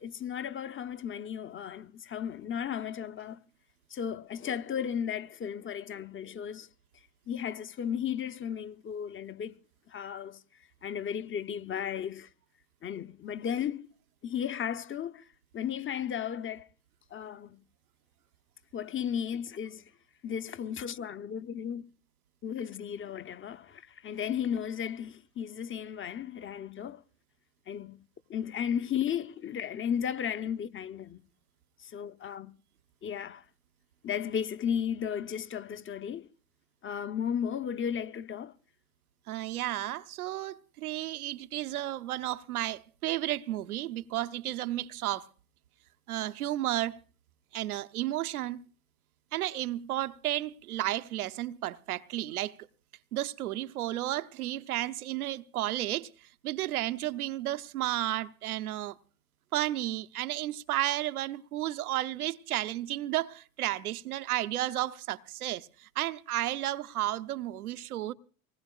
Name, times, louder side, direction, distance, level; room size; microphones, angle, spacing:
voice 1, 0.0-3.4 3.9-6.7 7.3-9.6 9.9-10.4 10.8-12.3 12.8-13.9 14.2-15.3 15.5-16.7 17.1-17.6 18.7-19.9 20.2-21.8 22.4-27.0 27.7-28.0 28.3-31.2 31.8-32.5 33.0-33.4 34.0-36.3 36.8-38.5, left 8 dB, 30° left, 0.8 m, -34 dB
voice 2, 39.3-45.3 46.1-47.0 47.5-48.7 49.3-52.6 53.1-59.0 59.5-68.1, right 14 dB, 85° right, 0.8 m, -33 dB
25.0 x 19.5 x 2.4 m
hypercardioid pair, 80°, 43 cm